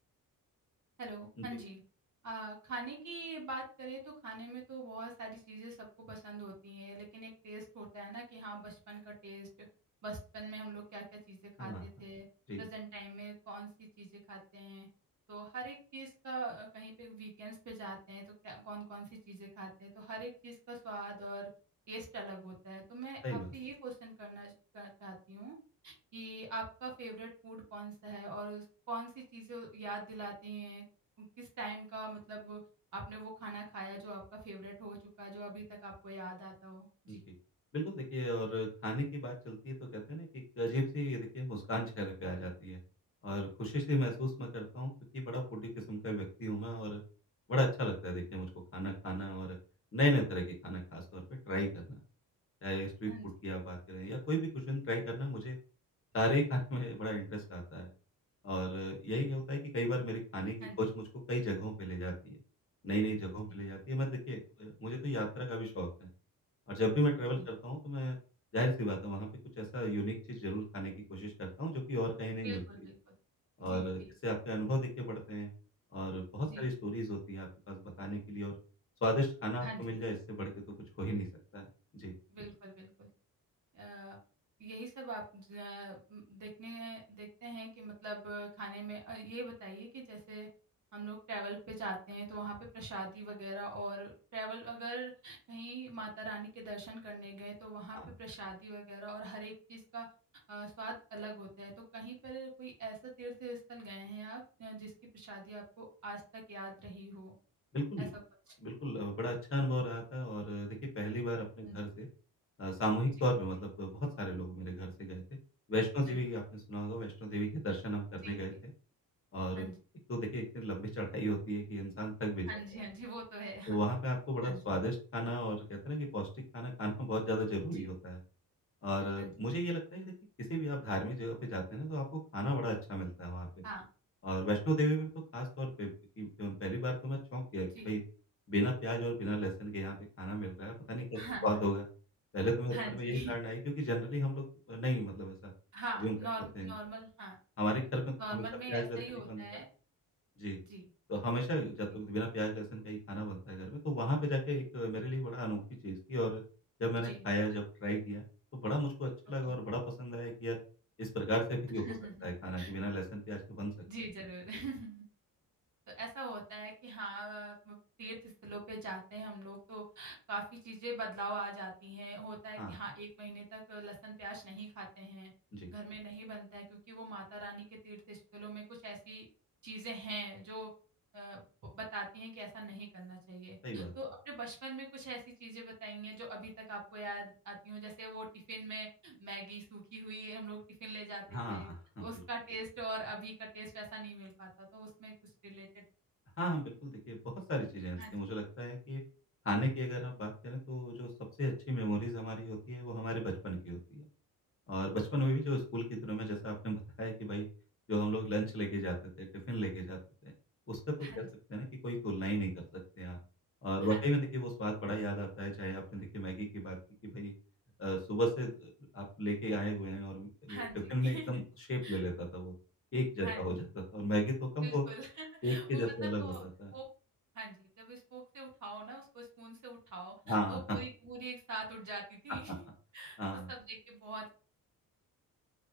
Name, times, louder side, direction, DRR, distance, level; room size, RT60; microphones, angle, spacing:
voice 1, 1.0-1.8 2.2-9.5 10.0-12.3 12.6-14.9 15.3-21.5 21.9-25.6 25.8-30.8 31.2-32.6 32.9-37.2 53.1-53.3 60.6-60.8 63.5-63.6 67.3-67.5 72.4-73.1 73.6-74.1 76.4-76.7 79.6-80.0 82.3-83.1 83.7-84.2 84.6-90.5 90.9-100.1 100.5-107.3 108.0-108.2 111.6-111.8 116.1-116.2 118.2-118.6 119.5-119.7 122.5-123.8 124.4-124.6 127.7-127.9 129.2-129.3 133.6-133.9 137.7-137.9 141.1-141.6 142.7-143.4 145.7-147.4 148.2-149.7 150.7-150.8 151.9-152.0 157.0-157.3 159.5-159.6 161.8-162.2 162.6-162.7 163.9-165.1 166.0-175.3 175.7-179.2 179.6-180.7 181.1-191.7 192.0-195.1 195.4-195.8 198.0-198.2 211.0-211.3 213.8-214.1 220.5-221.3 221.8-222.0 223.2-223.5 224.6-226.4 226.7-226.9 227.3-232.6 232.9-233.2 233.5-234.3, right 2 dB, 55° right, -1 dB, 1.2 m, -44 dB
voice 2, 37.7-40.3 40.6-42.8 43.2-47.0 47.5-48.4 48.7-49.5 49.9-51.8 52.6-53.1 53.4-55.6 56.1-57.9 58.4-61.0 61.3-62.3 62.8-65.9 66.7-68.2 68.5-69.3 69.6-72.6 73.6-75.5 75.9-78.5 79.0-80.5 81.0-81.3 81.5-81.6 81.9-82.1 97.9-98.1 107.7-108.1 108.6-112.1 112.6-115.2 115.7-116.4 116.7-118.5 119.3-119.7 120.1-122.5 123.7-126.3 126.5-128.2 128.8-130.1 130.5-133.5 134.2-135.9 136.2-138.0 138.5-141.8 142.3-145.5 146.0-146.1 146.5-146.7 147.6-149.4 150.4-150.6 151.1-156.4 156.8-158.2 158.5-160.6 161.0-161.8 162.2-163.7 172.6-172.7 175.5-175.7 183.6-183.9 191.3-192.0 196.4-197.2 197.5-199.0 199.4-201.1 201.4-204.0 204.7-207.4 207.9-210.0 210.7-211.2 211.5-212.5 213.0-213.2 213.6-216.8 217.1-217.3 217.8-220.6 220.9-222.5 222.9-223.6 223.9-224.8 225.4-226.7 230.3-230.6 233.2-233.5, equal, 40° left, 1 dB, 1.0 m, -35 dB
3.4 x 2.5 x 2.5 m, 0.37 s
cardioid pair, 120°, 36 cm